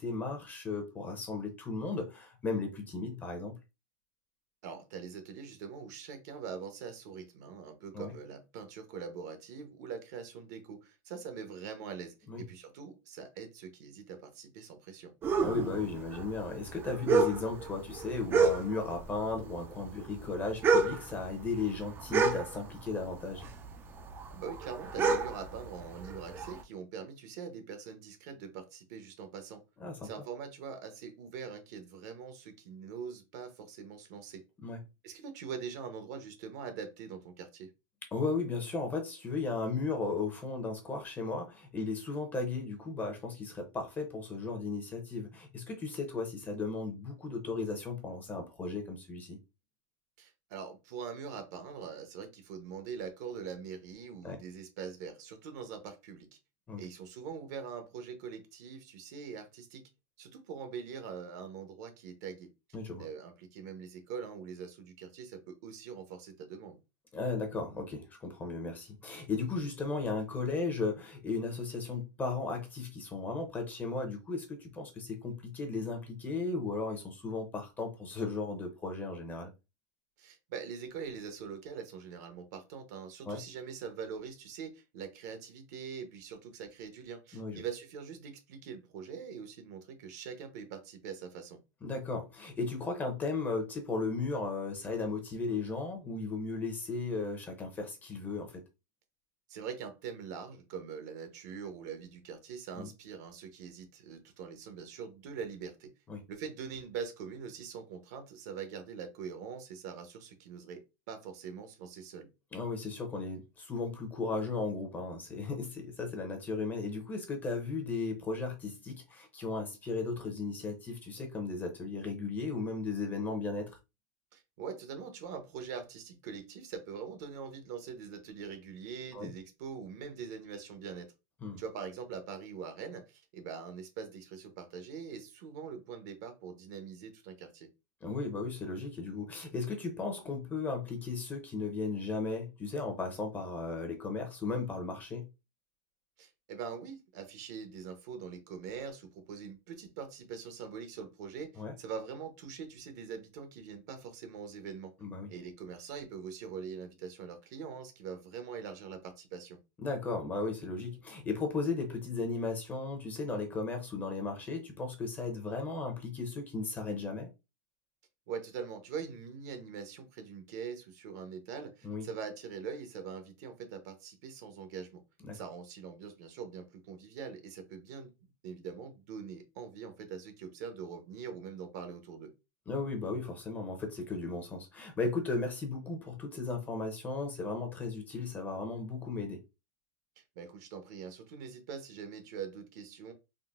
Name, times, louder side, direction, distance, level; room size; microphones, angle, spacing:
voice 1, 0.0-3.6 7.9-8.1 12.3-12.4 15.4-23.5 29.8-30.1 34.6-34.8 38.1-49.4 54.2-54.4 56.7-56.8 62.7-63.0 67.1-79.5 83.2-83.4 87.3-87.6 91.8-98.6 102.8-102.9 106.1-106.3 112.5-123.8 129.1-129.3 131.4-131.6 138.0-145.3 151.6-151.7 155.0-155.3 159.8-167.3 171.8-172.1 175.2-175.4 182.7-189.4, left 4 dB, 20° left, 0.7 m, -36 dB
voice 2, 4.6-15.1 24.3-29.6 30.0-34.4 35.0-37.7 50.2-56.4 56.8-59.9 60.2-62.5 63.0-66.8 80.2-91.6 99.5-105.9 106.3-112.3 124.3-131.1 131.6-137.7 146.2-154.9 155.3-159.6 168.3-175.0 175.3-178.1 178.4-182.3 190.2-193.1, right 6 dB, 65° right, 0.8 m, -43 dB
sound 1, 15.2-19.0 19.3-23.1 23.4-26.6, right 4 dB, 20° right, 0.4 m, -29 dB
3.7 x 2.1 x 2.4 m
supercardioid pair, 135°, 10 cm